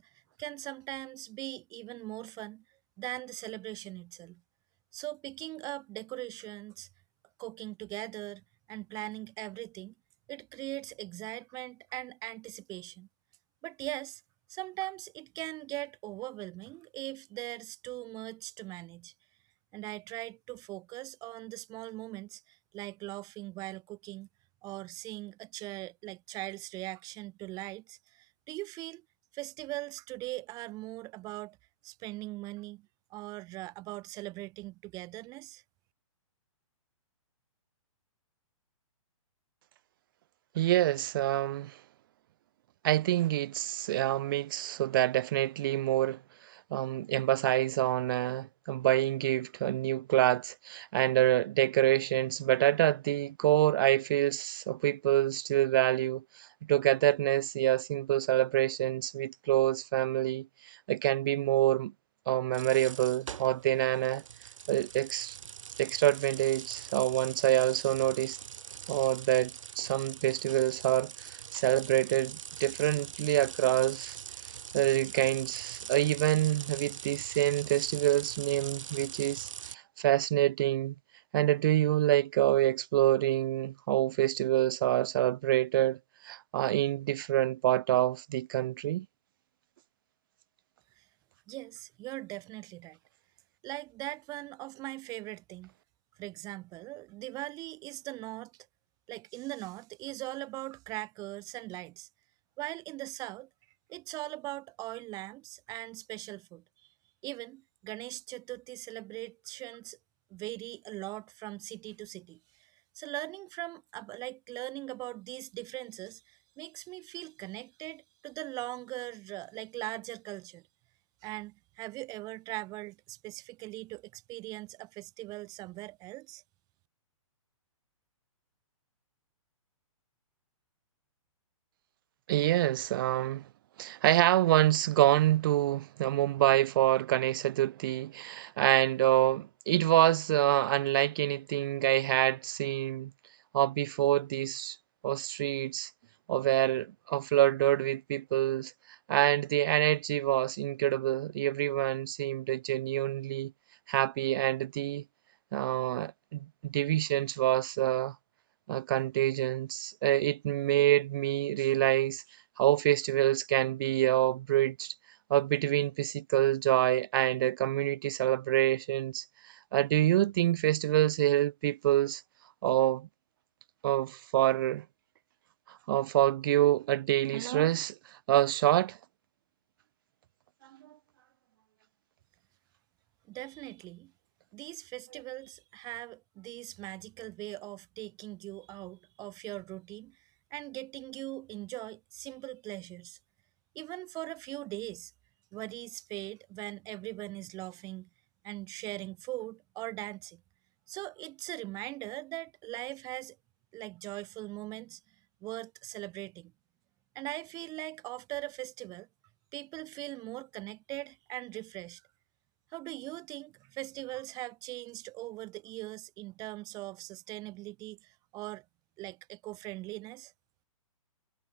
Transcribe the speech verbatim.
can sometimes be even more fun than the celebration itself. So, picking up decorations, cooking together, and planning everything, it creates excitement and anticipation. But yes, sometimes it can get overwhelming if there's too much to manage. And I tried to focus on the small moments like laughing while cooking or seeing a child like child's reaction to lights. Do you feel festivals today are more about spending money or uh, about celebrating togetherness? Yes, um, I think it's a mix, so that definitely more um, emphasize on uh, buying gift, uh, new clothes, and uh, decorations. But at, at the core, I feel s- people still value togetherness. Yeah, simple celebrations with close family uh, can be more uh, memorable or than an uh, ex- extra advantage. Uh, once I also noticed uh, that some festivals are celebrated differently across uh, kinds, uh, even with the same festival's name, which is fascinating. And do you like uh, exploring how festivals are celebrated uh, in different part of the country? Yes, you're definitely right. Like that one of my favorite thing. For example, Diwali is the north, like in the north, is all about crackers and lights, while in the south, it's all about oil lamps and special food. Even Ganesh Chaturthi celebrations vary a lot from city to city. So learning from ab- like learning about these differences makes me feel connected to the longer uh, like larger culture. And have you ever traveled specifically to experience a festival somewhere else? Yes, um, I have once gone to uh, Mumbai for Ganesh Chaturthi, and uh, it was uh, unlike anything I had seen uh, before. These uh, streets uh, were uh, flooded with people, and the energy was incredible. Everyone seemed genuinely happy, and the uh, divisions was uh, uh, contagions. Uh, it made me realize how festivals can be uh, bridged uh, between physical joy and uh, community celebrations. Uh, do you think festivals help people's uh, uh, for uh, forgive a daily stress uh, short? Definitely. These festivals have this magical way of taking you out of your routine and getting you enjoy simple pleasures. Even for a few days, worries fade when everyone is laughing and sharing food or dancing. So it's a reminder that life has like joyful moments worth celebrating. And I feel like after a festival, people feel more connected and refreshed. How do you think festivals have changed over the years in terms of sustainability or like eco friendliness?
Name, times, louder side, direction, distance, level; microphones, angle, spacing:
voice 1, 0.0-2.6 3.0-4.4 4.9-6.9 7.4-9.9 10.3-13.1 13.6-14.2 14.5-19.1 19.7-24.3 24.6-29.0 29.3-31.6 31.8-35.6 91.0-91.1 91.5-93.0 93.6-95.7 96.2-98.6 99.1-102.1 102.6-103.5 103.9-106.6 107.2-110.0 110.3-120.6 121.2-126.4 183.3-184.1 184.5-190.2 190.5-193.2 193.8-195.1 195.5-198.1 198.4-200.4 200.9-203.4 203.7-205.0 205.4-206.5 207.2-209.1 209.5-212.0 212.7-218.6 219.0-220.3, right 20 dB, 20° right, 1.9 m, -41 dB
voice 2, 40.5-41.8 42.8-46.2 46.7-56.2 56.7-61.9 62.3-64.2 64.7-65.4 65.8-68.4 68.9-74.2 74.7-80.9 81.3-86.0 86.2-89.1 132.3-133.4 133.8-143.1 143.5-144.8 145.0-145.9 146.3-148.7 149.1-153.5 153.9-155.0 155.5-158.1 158.7-162.2 162.6-164.9 165.3-169.2 169.7-172.2 172.6-173.1 173.8-174.8 175.9-177.9 178.3-179.0, right 14 dB, 40° right, 0.9 m, -27 dB
sound 1, 62.5-79.8, right 8 dB, 65° right, 3.6 m, -44 dB
hypercardioid pair, 160°, 18 cm